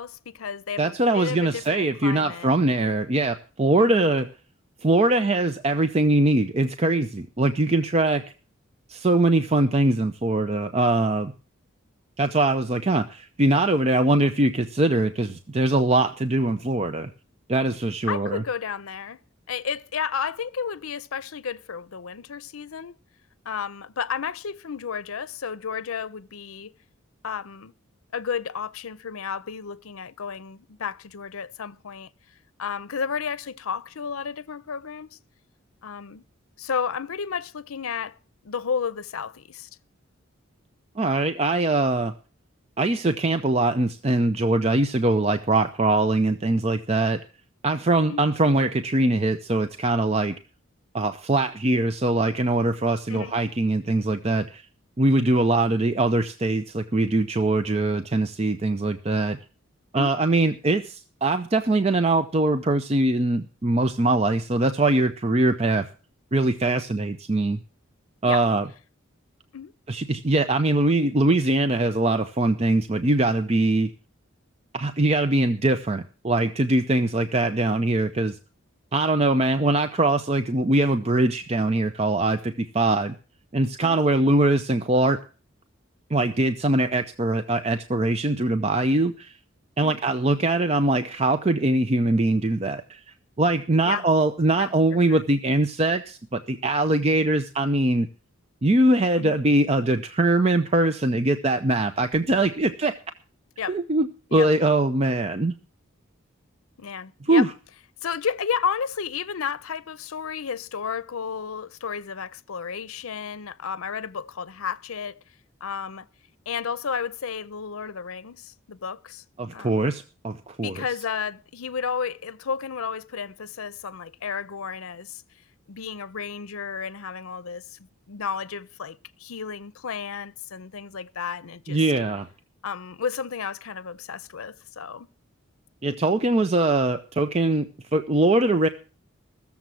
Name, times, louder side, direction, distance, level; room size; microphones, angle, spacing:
voice 1, 0.0-2.5 3.8-4.1 18.1-19.2 19.5-23.0 23.5-26.7 27.2-27.7 28.1-32.1 32.6-35.2 35.8-36.2 36.6-38.2 38.4-39.7 48.1-48.2 53.1-53.3 60.0-60.1 68.2-68.4 69.5-69.7 83.8-84.0 89.8-90.0 93.8-94.1 94.5-95.2 99.2-99.4 103.6-103.8 104.3-104.5 106.8-107.5 108.0-115.2 115.6-116.1 116.5-119.2 119.5-119.9 120.6-125.2 125.7-127.8 128.1-131.8 132.6-135.1, left 6 dB, 85° left, 0.6 m, -32 dB
voice 2, 0.8-4.3 4.8-8.2 8.9-11.3 12.2-17.1 17.5-18.4 41.0-42.1 42.8-47.2 47.6-50.3 50.9-54.6 55.0-59.4 59.9-65.9 66.3-67.6 68.2-68.7 69.9-73.9 74.7-78.4 78.9-83.1 83.5-85.2 86.1-89.3 89.8-93.0 93.4-98.1 98.6-102.9 103.7-105.5 107.3-107.5 119.4-120.8 131.7-132.3 135.8-138.7, right 2 dB, 30° right, 0.5 m, -22 dB
15.0 x 7.1 x 7.6 m
head